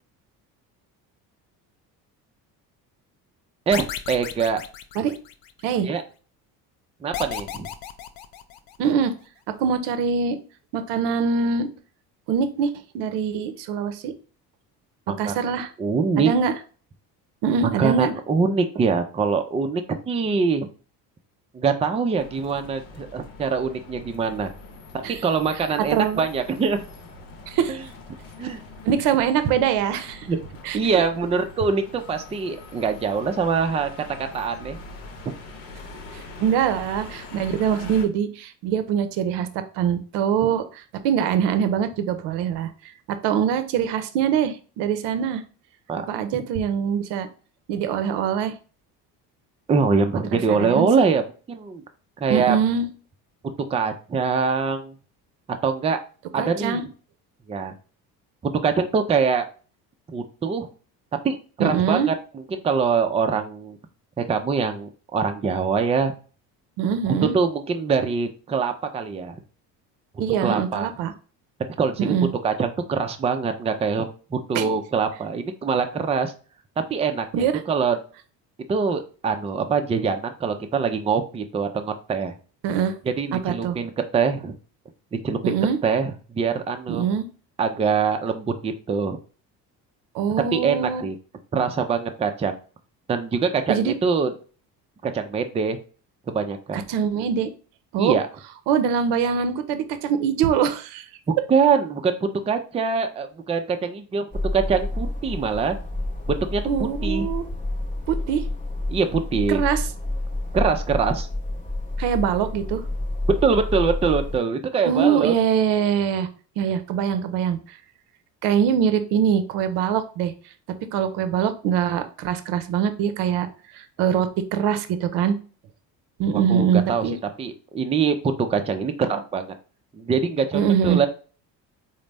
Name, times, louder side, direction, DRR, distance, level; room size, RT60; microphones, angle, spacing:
sound 1, 3.7-5.7 7.1-8.9, left 10 dB, 45° left, 0.5 m, -34 dB
voice 1, 3.7-4.6 5.8-6.0 7.0-7.7 15.1-15.5 15.8-16.3 17.8-20.7 21.5-24.5 25.1-26.8 28.4-28.6 30.3-30.4 30.7-33.9 34.2-34.8 45.9-46.1 46.3-46.4 49.7-51.2 51.5-51.8 52.2-52.6 53.7-55.0 55.6-56.0 56.3-56.8 57.5-57.7 58.4-59.4 60.1-60.7 61.2-63.8 64.2-66.1 67.1-69.4 70.4-70.9 71.8-72.1 72.4-74.1 74.3-76.3 76.9-78.0 78.7-82.3 83.1-84.5 85.2-85.6 85.8-87.1 87.6-89.2 90.5-91.2 91.5-92.6 93.1-94.3 95.0-95.8 96.3-96.8 98.0-98.3 101.3-104.3 104.5-105.8 106.3-106.6 107.0-107.3 108.9-109.6 110.5-111.3 113.4-115.3 126.3-127.0 127.4-129.4 129.9-131.1, right 5 dB, 15° right, 7 dB, 0.4 m, -23 dB
voice 2, 8.8-9.1 9.6-10.4 10.7-11.7 12.3-14.1 15.2-15.7 16.2-16.5 17.4-18.1 25.0-25.2 25.9-26.2 27.5-27.8 28.8-30.3 30.6-30.8 36.1-45.4 46.1-47.3 47.7-48.6 50.3-50.9 52.3-52.9 56.4-56.9 61.6-62.1 66.8-67.3 70.2-71.1 72.0-72.3 74.5-74.7 77.3-77.6 82.6-83.0 83.3-83.8 85.4-85.8 86.9-87.3 90.1-91.0 93.7-93.9 96.7-97.5 97.9-98.1 98.7-101.1 106.6-107.4 108.1-108.5 109.5-109.9 112.0-112.9 114.8-116.3 116.6-117.8 118.4-120.3 120.9-125.3 126.2-127.2 130.5-131.0, right 7 dB, 55° right, 10 dB, 0.6 m, -23 dB
sound 2, 22.2-38.0, left 3 dB, 70° left, 0.9 m, -43 dB
sound 3, 104.3-114.4, left 2 dB, 15° left, 0.8 m, -29 dB
3.9 x 2.2 x 3.3 m, 0.37 s
hypercardioid pair, 60°, 50 cm